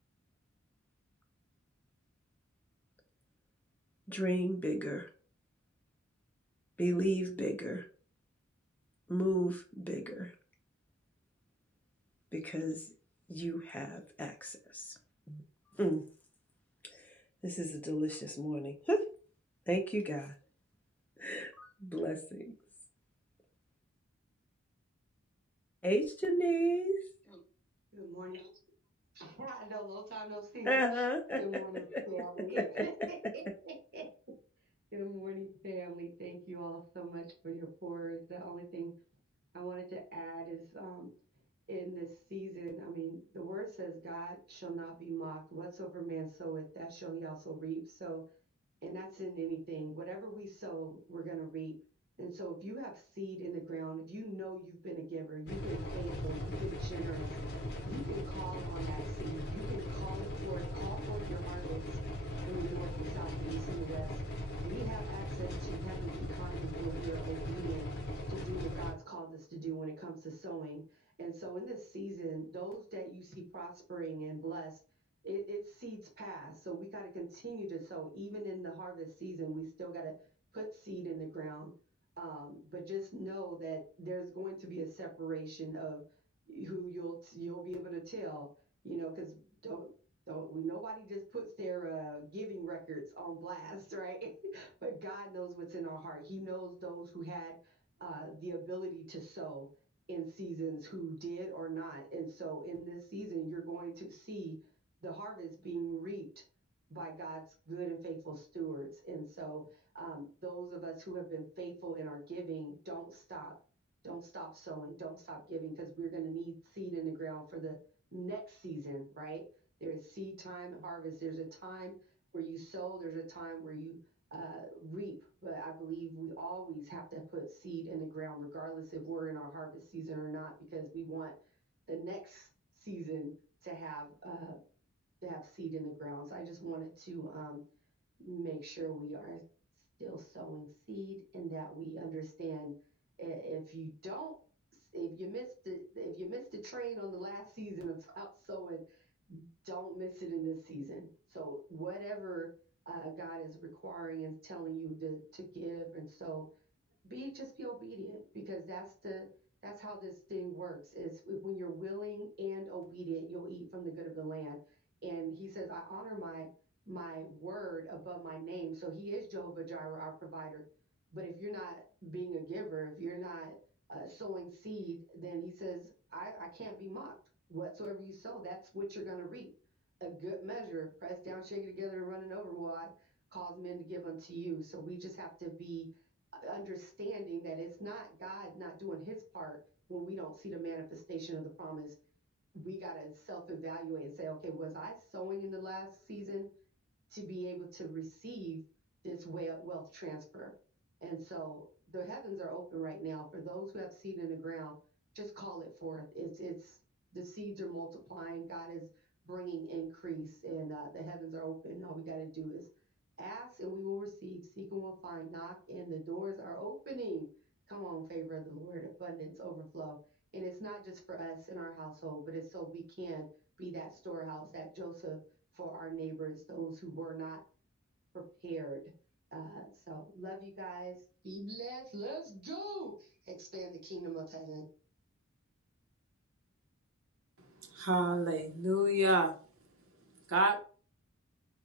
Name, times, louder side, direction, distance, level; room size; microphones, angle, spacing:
voice 1, 4.1-5.1 6.8-7.9 9.1-10.3 12.3-12.9 13.3-15.0 15.3-15.4 15.7-16.0 16.8-19.0 19.7-20.3 21.2-22.5 25.8-27.0 27.3-27.4 30.6-31.4 31.9-32.0 32.4-33.1, right 1 dB, 10° left, 0.5 m, -34 dB
voice 2, 27.9-28.5 29.1-31.0 31.4-34.1 34.9-38.9 39.5-41.1 41.7-48.2 48.8-51.8 52.2-57.3 57.9-61.8 62.5-64.1 64.6-67.9 68.3-70.8 71.2-74.8 75.2-80.1 80.5-81.7 82.2-86.0 86.5-88.5 88.8-89.9 90.3-97.5 98.0-99.7 100.1-104.5 105.0-106.2 106.9-109.6 109.9-113.5 114.0-117.8 118.1-119.4 119.8-121.9 122.3-124.0 124.3-125.2 125.4-131.3 131.9-132.5 132.8-133.3 133.6-134.6 135.2-137.6 138.2-139.4 140.0-142.7 143.2-144.3 144.9-148.8 149.3-152.5 152.9-156.4 157.0-159.3 159.6-164.6 165.0-166.5 166.9-170.6 171.1-173.5 173.9-177.1 177.5-179.5 180.0-182.9 183.3-185.9 186.3-189.6 189.9-191.9 192.5-196.5 197.1-198.6 199.0-200.5 201.0-204.7 205.1-206.8 207.1-208.9 209.2-212.6 213.2-217.3 217.7-220.0 220.3-223.2 223.6-225.2 225.5-227.4 228.1-228.8 229.3-231.0 231.2-234.7, right 3 dB, 50° right, 1.1 m, -42 dB
sound 1, 55.5-68.9, left 1 dB, 50° left, 0.7 m, -39 dB
voice 3, 237.6-239.3 240.3-240.6, equal, 85° right, 0.8 m, -29 dB
3.1 x 2.3 x 3.7 m
head